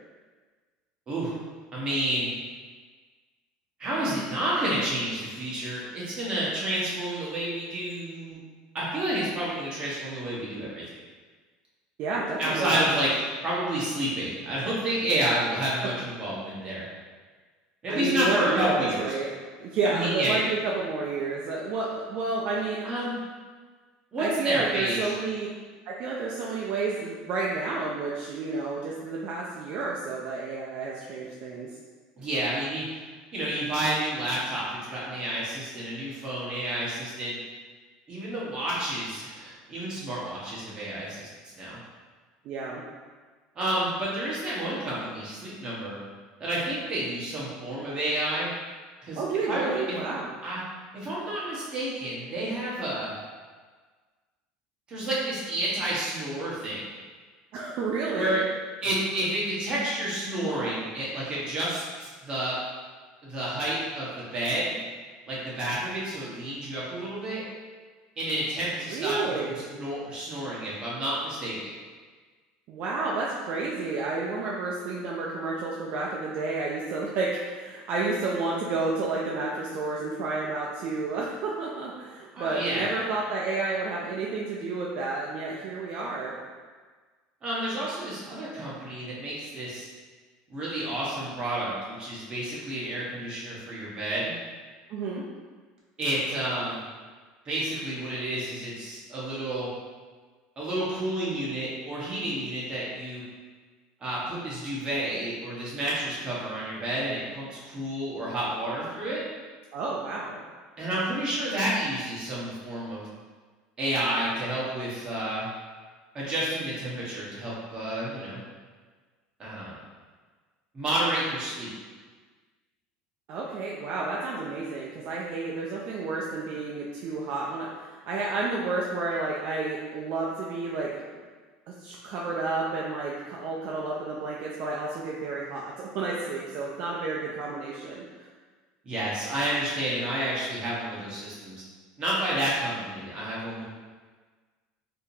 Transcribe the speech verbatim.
Ooh, I mean, how is it not gonna change the future? It's gonna transform the way we do I feel like it's probably gonna transform the way we do everything. Outside of, like, probably sleeping. I don't think A I will have much involvement there. At I least mean, you not for never a know, couple years. right? I Yeah, mean, there yeah, might yeah. be a couple more years. Uh, well well, I mean, Um, I what's feel their like there's so gauge? many I feel like there's so many ways th right now in which, you know, just in the past year or so that A I has changed things. Yeah, I mean, you you know, you buy a new laptop, it's got an A I assistant, a new phone, A I assistant. Even the watches, even smartwatches have A I assistants now. Yeah. Um, but there is that one company, Sleep Number, that I think they use some form of A I. 'Cause Oh, do if they I rem really? if Wow. I if I'm not mistaken, they have a there's, like, this anti-snore thing where Really? if if it detects your snoring, it, like, adjusts the the height of the bed, like, the back of it, so it leans you up a little bit in an attempt to stop you from Really? snor snoring, if I'm not mistaken. Wow, that's crazy. I remember Sleep Number commercials from back in the day. I used to, like I used to want to go to, like, the mattress stores and try 'em out too. Oh, But yeah. never thought that A I would have anything to do with that, and yet here we are. Um, there's also this other company that makes this really awesome product, which is basically an air conditioner for your bed. It, um basically what it is, is it's a little a little cooling unit or heating unit that you, uh, put this duvet or this mattress cover on your bed, and it pumps cool or hot water through it. Oh, wow. And I'm pretty sure that uses some form of A I to help with, uh, adjusting the temperature to help, uh, you know, um, moderate your sleep. Okay, wow, that sounds amazing 'cause I hate there's nothing worse than being too hot when I I I'm the worst where, like, I love to be, like, uh, sh covered up and, like, c all cuddled up in the blankets, but I also get very hot when I sleep, so it's not a very good combination. Yes, I understand, and I actually have one of those systems. Not by that company, I have one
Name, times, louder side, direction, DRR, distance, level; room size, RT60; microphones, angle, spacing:
voice 1, 1.7-2.3 3.8-8.4 8.7-10.8 12.4-16.8 17.8-19.0 19.8-20.4 22.8-23.1 24.1-25.0 32.2-33.0 33.3-37.3 38.1-41.3 41.6-41.8 43.5-46.0 46.4-48.5 49.0-49.2 49.5-50.0 50.4-50.6 50.9-53.1 54.9-56.8 58.1-58.4 58.8-62.6 63.2-64.7 65.3-67.4 68.2-71.7 82.3-82.8 87.4-89.9 90.5-94.3 96.0-96.8 97.4-99.7 100.6-103.2 104.0-109.3 110.8-113.0 113.8-115.5 116.1-118.4 119.4-119.7 120.7-121.7 138.8-141.6 142.0-143.6, right 1 dB, 30° right, -7 dB, 1.2 m, -30 dB
voice 2, 12.0-12.7 17.9-19.3 19.6-22.9 24.2-25.5 25.8-31.7 42.4-42.8 49.2-50.3 57.5-58.4 68.9-69.6 72.7-86.4 94.9-95.3 109.7-110.4 123.3-131.0 131.7-138.3, right 3 dB, 55° right, -3 dB, 0.4 m, -30 dB
3.6 x 2.8 x 2.6 m, 1.4 s
supercardioid pair, 120°, 3 cm